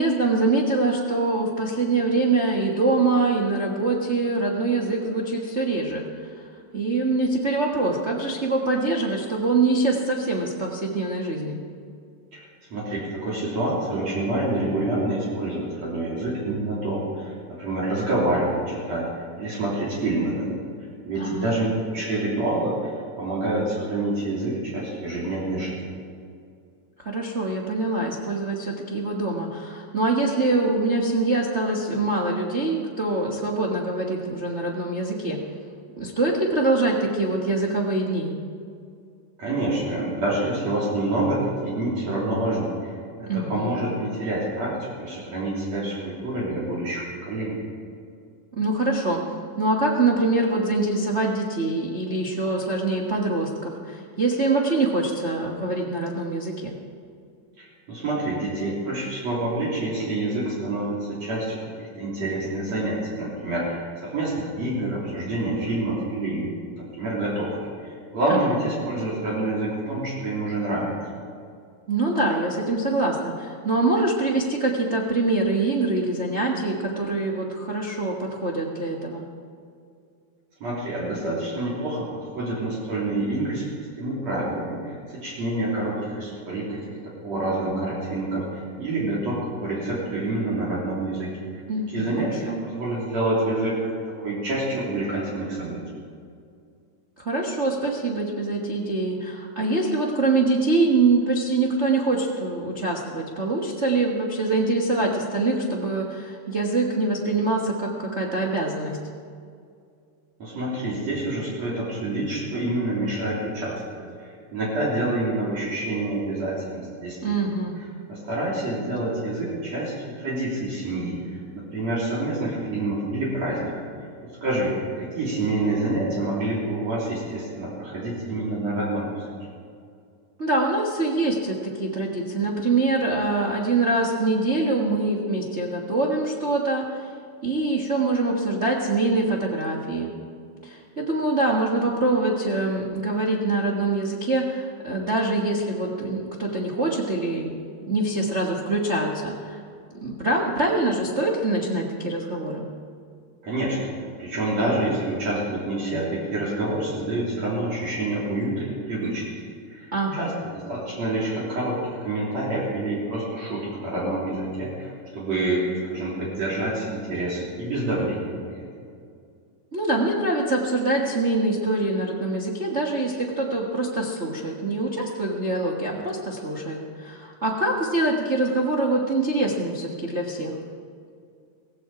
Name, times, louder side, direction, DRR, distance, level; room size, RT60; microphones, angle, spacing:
voice 1, 0.0-6.0 6.7-11.6 21.2-21.6 27.0-35.4 36.0-38.3 43.3-43.7 48.5-49.2 49.6-56.7 68.3-68.6 71.9-79.2 91.7-92.6 97.2-109.0 117.2-117.8 130.4-137.0 137.4-140.1 140.6-149.6 150.0-152.6 159.9-160.3 169.7-180.5, right 2 dB, 35° right, -3 dB, 1.0 m, -24 dB
voice 2, 12.3-19.1 19.4-20.6 21.0-25.8 39.4-47.6 57.6-66.5 66.8-70.9 80.6-82.1 82.3-83.6 84.0-85.0 85.2-86.8 87.2-91.6 91.9-93.8 94.2-95.8 110.4-117.3 118.1-123.7 124.4-129.2 153.4-153.9 154.2-159.3 159.7-168.6, right 2 dB, 55° right, -6 dB, 4.4 m, -27 dB
16.5 x 16.0 x 4.9 m, 2.3 s
omnidirectional pair, 3.6 m